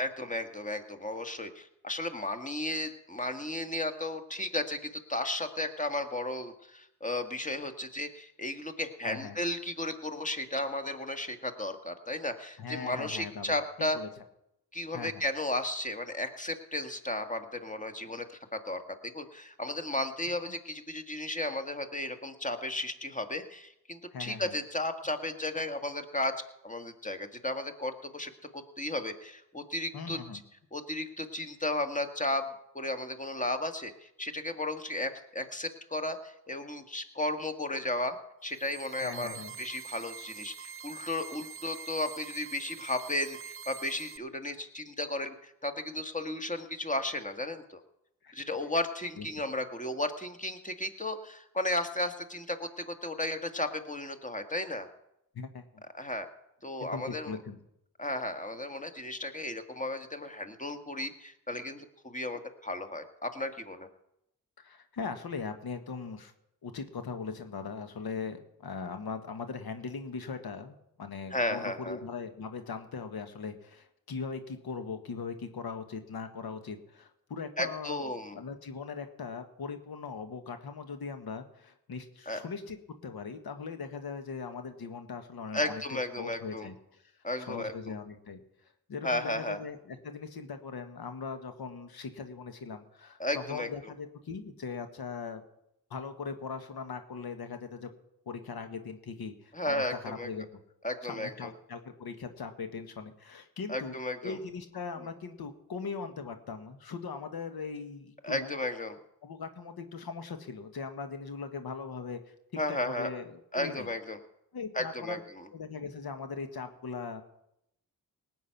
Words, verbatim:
একদম, একদম, একদম অবশ্যই। আসলে মানিয়ে মানিয়ে নেওয়া তো ঠিক আছে। কিন্তু তার সাথে একটা আমার বড় আ বিষয় হচ্ছে যে এইগুলোকে হ্যাঁ, হ্যাঁ। হ্যান্ডেল কি করে করব সেটা আমাদের মনে হয় শেখা দরকার। তাই না? যে হ্যাঁ, হ্যাঁ, মানসিক হ্যাঁ দাদা ঠিক চাপটা বলেছেন। কিভাবে হ্যাঁ, হ্যাঁ। কেন আসছে মানে acceptance টা আমাদের মনে হয় জীবনে থাকা দরকার। দেখুন আমাদের মানতেই হবে যে কিছু, কিছু জিনিসে আমাদের হয়তো এরকম চাপের সৃষ্টি হবে। কিন্তু হ্যাঁ, ঠিক হ্যাঁ, হ্যাঁ। আছে চাপ চাপের জায়গায় আমাদের কাজ আমাদের জায়গা। যেটা আমাদের কর্তব্য সেটা তো করতেই হবে। হুম, অতিরিক্ত হুম, হুম। চি অতিরিক্ত চিন্তা-ভাবনা, চাপ করে আমাদের কোনো লাভ আছে? সেটাকে বরঞ্চ অ্যাক অ্যাকসেপ্ট করা এবং স কর্ম করে যাওয়া সেটাই মনে হয় হ্যাঁ, আমার হ্যাঁ, হ্যাঁ। বেশি ভালো জিনিস। উল্টো উল্টো তো আপনি যদি বেশি ভাবেন বা বেশি ওটা নিয়ে চি চিন্তা করেন, তাতে কিন্তু সলিউশন কিছু আসে না, জানেন তো? যেটা ওভার জি, থিংকিং জি। আমরা করি। ওভার থিংকিং থেকেই তো মানে আস্তে, আস্তে চিন্তা করতে, করতে ওটাই একটা চাপে পরিণত হয়, তাই না? হ্যাঁ, হ্যাঁ, হ্যাঁ। আ হ্যাঁ, তো একদম ঠিক আমাদের ম বলেছেন। হ্যাঁ, হ্যাঁ, আমাদের মনে হয় জিনিসটাকে এরকমভাবে যদি আমরা হ্যান্ডেল করি, তাহলে কিন্তু খুবই আমাদের ভালো হয়। আপনার কি মনে হয়? হ্যাঁ, আসলেই আপনি একদম স উচিত কথা বলেছেন দাদা। আসলে আ আমরা আমাদের হ্যান্ডেলিং বিষয়টা মানে হ্যাঁ, হ্যাঁ, পুরোপুরি হ্যাঁ। ভাবে ভাবে জানতে হবে আসলে কিভাবে কি করব, কিভাবে কি করা উচিত, না করা উচিত। পুরো একটা একদম। মানে জীবনের একটা পরিপূর্ণ অবকাঠামো যদি আমরা নিশ অ্যা সুনিশ্চিত করতে পারি, তাহলেই দেখা যায় যে আমাদের জীবনটা আসলে অনে একদম, অনেকটাই একদম, সহজ হয়ে একদম। যায়। একদম, সহজ হয়ে একদম। যায় অনেকটাই। যেরকম হ্যাঁ, হ্যাঁ, দেখা যায় হ্যাঁ। যে একটা জিনিস চিন্তা করেন, আমরা যখন শিক্ষা জীবনে ছিলাম, একদম, তখন দেখা একদম। যেত কি যে আচ্ছা ভালো করে পড়াশোনা না করলে দেখা যেত যে পরীক্ষার আগের দিন ঠিকই হ্যাঁ, হ্যাঁ, অবস্থা একদম, খারাপ হয়ে একদম। যেত। একদম, সামনে কাল একদম। কালকের পরীক্ষার চাপে, টেনশনে। কিন্তু একদম, এই একদম। জিনিসটা আমরা কিন্তু কমিয়েও আনতে পারতাম না। শুধু আমাদের এই একটু একদম, একদম। অবকাঠামোতে একটু সমস্যা ছিল যে আমরা জিনিসগুলোকে ভালোভাবে হ্যাঁ, হ্যাঁ, ঠিকঠাকভাবে হ্যাঁ। করি একদম, নাই। একদম। এই একদম, তারপরেও একদম। দেখা গেছে যে আমাদের এই চাপগুলা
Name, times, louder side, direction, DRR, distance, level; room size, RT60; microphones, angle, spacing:
voice 1, 0.0-14.0 14.7-26.3 26.6-30.2 30.7-32.4 32.7-38.2 38.4-47.8 48.3-54.9 55.9-56.3 56.6-57.3 58.0-63.9 71.3-72.0 77.6-78.4 82.3-82.4 85.5-86.7 87.2-87.9 89.0-89.6 93.2-93.7 99.5-100.3 100.8-101.5 103.7-104.3 105.0-105.1 108.2-109.0 112.6-113.1 113.5-114.2 114.7-115.5, left 1 dB, 20° left, 7 dB, 1.7 m, -34 dB
voice 2, 9.0-9.4 12.6-14.1 14.9-15.2 24.1-24.6 29.9-30.4 39.0-39.5 48.2-48.3 49.2-49.3 55.3-55.8 56.8-57.6 64.6-66.3 66.6-78.0 78.3-82.8 83.0-87.0 87.4-95.4 95.9-97.9 98.3-100.5 101.1-103.9 104.2-108.5 109.2-112.3 112.7-113.9 114.5-115.2 115.5-117.2, left 5 dB, 75° left, 7 dB, 1.5 m, -40 dB
sound 1, 38.4-44.2, right 7 dB, 35° right, 0.6 m, -45 dB
19.0 x 7.8 x 5.8 m, 0.82 s
cardioid pair, 50°, 37 cm